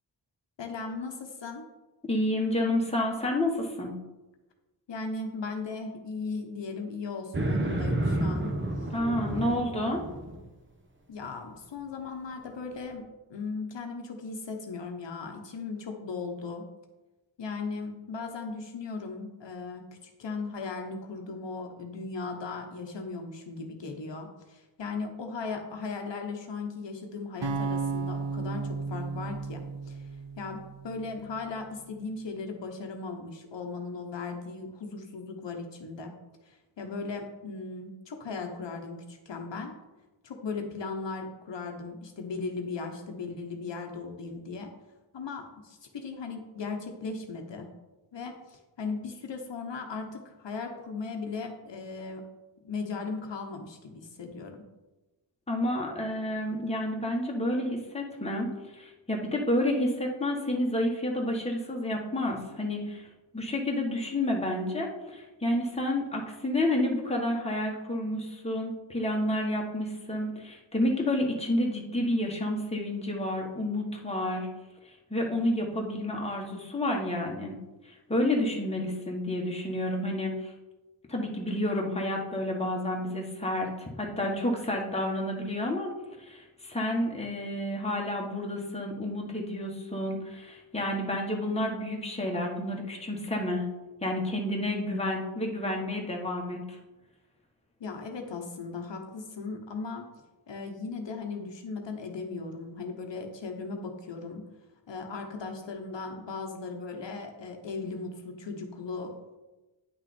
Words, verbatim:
Selam, nasılsın? İyiyim canım sağ ol. Sen nasılsın? Yani ben de iyi diyelim, iyi olsun modundayım şu an. Aa, ne oldu? Ya son zamanlarda böyle ım, kendimi çok iyi hissetmiyorum ya. İçim çok doldu. Yani bazen düşünüyorum e, küçükken hayalini kurduğum o dünyada yaşamıyormuşum gibi geliyor. Yani o haya- hayallerle şu anki yaşadığım hayat arasında o kadar çok fark var ki. Ya böyle hala istediğim şeyleri başaramamış olmanın o verdiği huzursuzluk var içimde. Ya böyle ım, çok hayal kurardım küçükken ben. Çok böyle planlar kurardım işte belirli bir yaşta belirli bir yerde olayım diye. Ama hiçbiri hani gerçekleşmedi. Ve hani bir süre sonra artık hayal kurmaya bile e, mecalim kalmamış gibi hissediyorum. Ama e, yani bence böyle hissetme. Ya bir de böyle hissetmen seni zayıf ya da başarısız yapmaz. Hani bu şekilde düşünme bence. Yani sen aksine hani bu kadar hayal kurmuşsun, planlar yapmışsın. Demek ki böyle içinde ciddi bir yaşam sevinci var, umut var ve onu yapabilme arzusu var yani. Böyle düşünmelisin diye düşünüyorum. Hani tabii ki biliyorum hayat böyle bazen bize sert, hatta çok sert davranabiliyor ama sen eee, hala buradasın, umut ediyorsun. Yani bence bunlar büyük şeyler, bunları küçümseme. Yani kendine güven ve güvenmeye devam et. Ya evet aslında haklısın ama e, yine de hani düşünmeden edemiyorum. Hani böyle çevreme bakıyorum. E, arkadaşlarımdan bazıları böyle e, evli, mutlu, çocuklu.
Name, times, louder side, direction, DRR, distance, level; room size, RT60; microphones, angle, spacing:
voice 1, 0.6-1.6 4.9-8.6 9.4-9.6 11.1-13.0 13.3-16.6 17.4-30.1 30.4-30.6 30.8-36.1 36.4-39.7 40.2-44.7 45.1-47.7 48.1-52.2 52.6-54.6 97.8-100.1 100.5-104.4 104.9-109.4, left 4 dB, 65° left, 3 dB, 1.1 m, -37 dB
voice 2, 2.1-3.9 8.9-10.0 55.5-63.1 63.3-74.5 74.8-77.5 78.1-80.5 81.1-83.7 84.0-93.7 94.0-96.8, left 1 dB, 15° left, -1 dB, 1.5 m, -30 dB
sound 1, 7.3-10.4, right 1 dB, 25° right, 1.2 m, -30 dB
sound 2, 27.4-31.6, right 4 dB, 65° right, 1.2 m, -34 dB
9.8 x 6.1 x 4.4 m, 1.1 s
wide cardioid pair, 130°, 47 cm